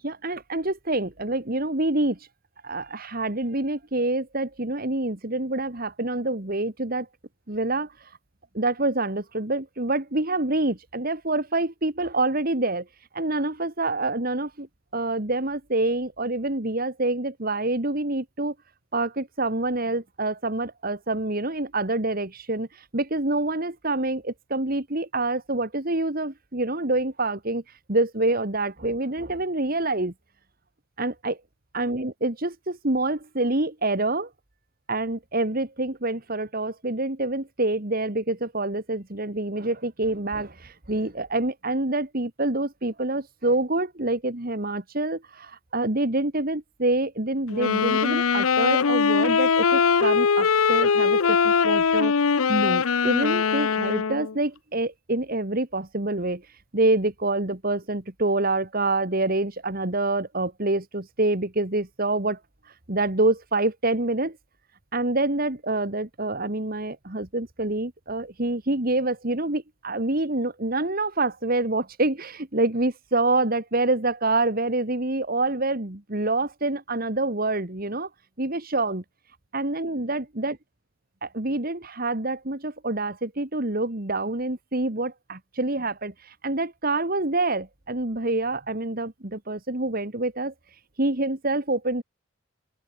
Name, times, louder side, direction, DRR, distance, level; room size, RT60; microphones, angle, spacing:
voice 1, 0.0-2.2 2.6-7.1 7.5-7.9 8.5-12.9 13.1-14.7 14.9-18.5 18.9-22.7 22.9-27.6 27.9-30.1 31.0-31.4 31.7-34.3 34.9-52.1 52.5-56.4 56.7-62.4 62.9-64.4 64.9-78.1 78.4-79.0 79.5-80.6 81.2-90.5 91.0-92.0, right 2 dB, 45° right, 2.0 m, -26 dB
sound 1, 47.5-54.4, left 6 dB, 80° left, 0.7 m, -21 dB
open air
head